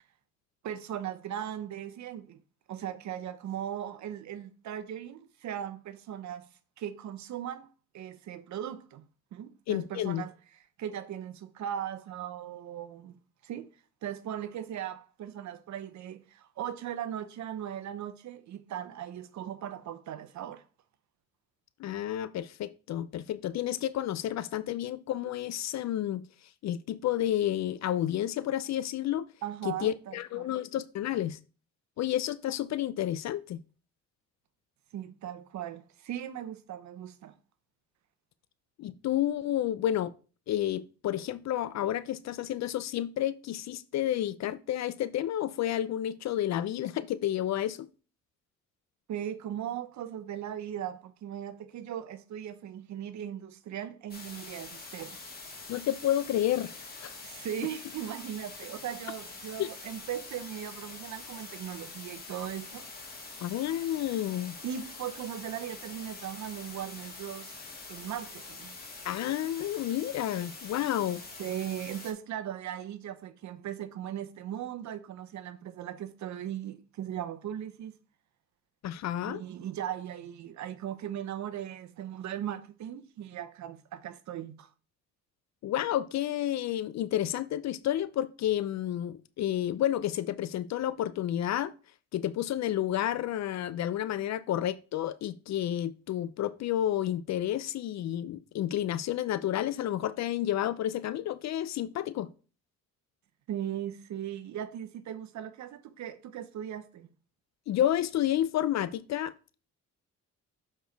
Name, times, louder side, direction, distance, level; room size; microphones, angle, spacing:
voice 1, 0.6-2.4 2.7-6.5 6.8-9.0 9.3-10.3 10.8-13.2 13.4-13.7 14.0-20.6 29.4-30.5 34.9-37.3 49.1-55.2 57.2-62.8 64.6-67.6 67.9-68.8 71.4-77.9 79.2-84.7 103.5-107.1, right 10 dB, 70° right, 0.9 m, -38 dB
voice 2, 9.7-10.2 21.8-26.2 26.6-29.2 29.6-31.4 32.0-33.6 38.8-40.1 40.5-47.9 55.7-57.2 59.6-59.7 63.4-64.6 69.0-71.2 78.8-79.4 85.6-91.7 92.1-102.3 107.7-109.6, left 12 dB, 65° left, 0.5 m, -30 dB
sound 1, 54.1-72.1, left 3 dB, 30° left, 2.4 m, -45 dB
7.0 x 4.4 x 4.5 m
cardioid pair, 90°, 30 cm